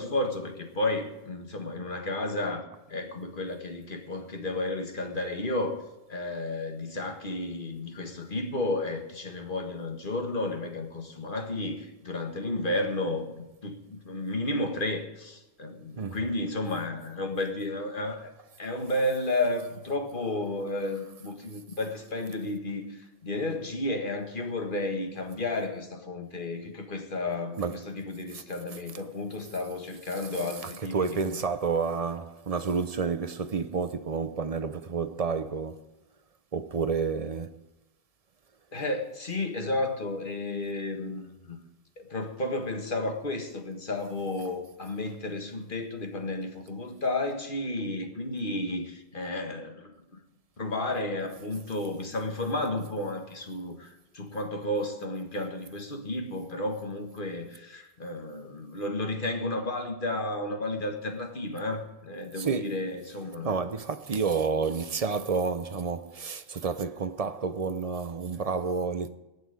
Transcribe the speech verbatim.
sforzo, perché poi insomma in una casa eh, come quella che, che, che devo riscaldare io, eh, di sacchi di questo tipo eh, ce ne vogliono al giorno, ne vengono consumati durante l'inverno minimo tre, eh, quindi insomma è un bel, è un bel purtroppo eh, un bel dispendio di, di di energie, e anche io vorrei cambiare questa fonte, questa, questo tipo di riscaldamento. Appunto stavo cercando altri Che tu hai di... pensato a una soluzione di questo tipo, tipo un pannello fotovoltaico, oppure... Eh, sì, esatto, e, proprio pensavo a questo, pensavo a mettere sul tetto dei pannelli fotovoltaici, e quindi... Eh, provare, appunto, mi stavo informando un po' anche su, su quanto costa un impianto di questo tipo, però comunque eh, lo, lo ritengo una valida, una valida alternativa, eh? Eh, devo sì. dire, insomma. No, difatti io ho iniziato, diciamo, sono entrato in contatto con un bravo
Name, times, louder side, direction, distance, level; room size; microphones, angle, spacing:
voice 1, 0.0-2.6 2.9-18.3 18.6-31.4 38.7-41.6 42.0-50.2 50.6-63.5, left 2 dB, 50° left, 1.8 m, -32 dB
voice 2, 16.0-16.3 27.6-28.0 28.3-29.0 30.0-35.8 36.5-37.6 62.3-62.9 63.1-69.1, right 5 dB, 40° right, 0.7 m, -30 dB
18.0 x 6.5 x 9.6 m
omnidirectional pair, 1.1 m